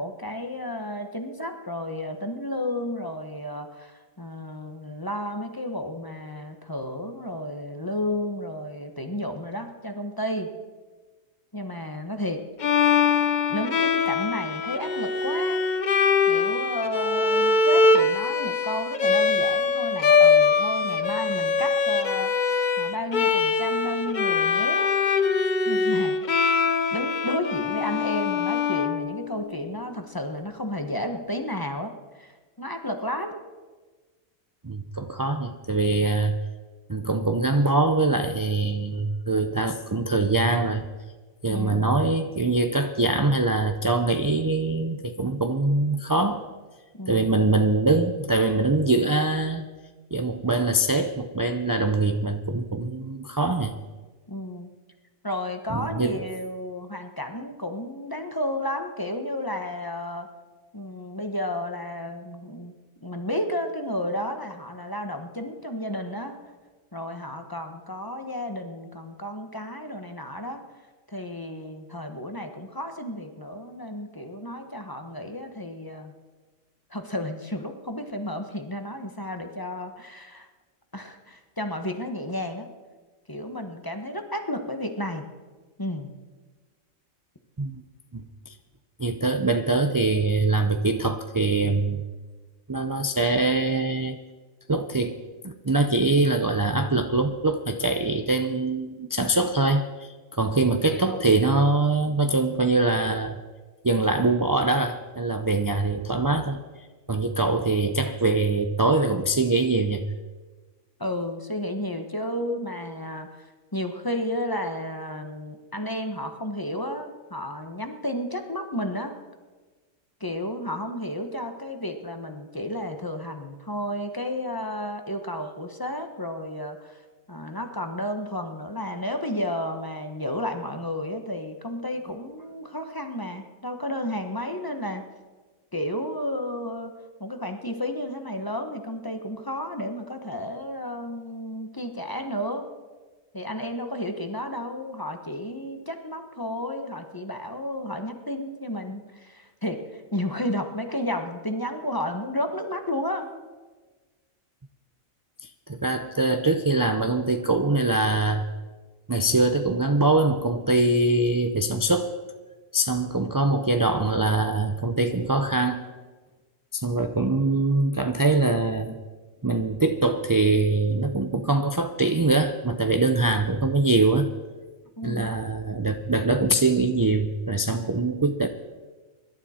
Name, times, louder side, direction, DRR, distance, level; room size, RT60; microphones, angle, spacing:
voice 1, 0.0-10.5 11.5-12.4 13.5-15.6 16.2-22.3 22.8-24.9 25.6-26.6 26.9-33.4 41.5-42.0 46.9-47.5 54.3-54.7 55.2-60.3 60.7-62.7 63.0-66.4 66.9-70.6 71.1-76.1 76.9-80.5 80.9-82.7 83.3-85.3 85.8-86.1 111.0-119.2 120.2-127.0 127.3-135.0 135.7-136.9 137.2-142.7 143.3-153.3 175.0-175.3, left 1 dB, 15° left, 5 dB, 1.1 m, -32 dB
Bowed string instrument, 12.6-29.5, left 5 dB, 45° left, 0.7 m, -22 dB
voice 2, 34.6-36.3 36.9-40.8 41.4-46.4 47.1-49.7 50.1-53.8 55.7-56.2 87.6-87.8 88.1-88.5 89.0-92.0 92.7-94.2 94.7-95.2 95.4-103.4 103.8-106.6 107.1-110.0 155.7-158.5 159.1-162.1 162.7-165.8 166.7-169.0 169.4-174.3 175.0-178.5, right 2 dB, 30° right, 6 dB, 0.4 m, -23 dB
24.0 x 12.0 x 4.3 m, 1.3 s
omnidirectional pair, 1.4 m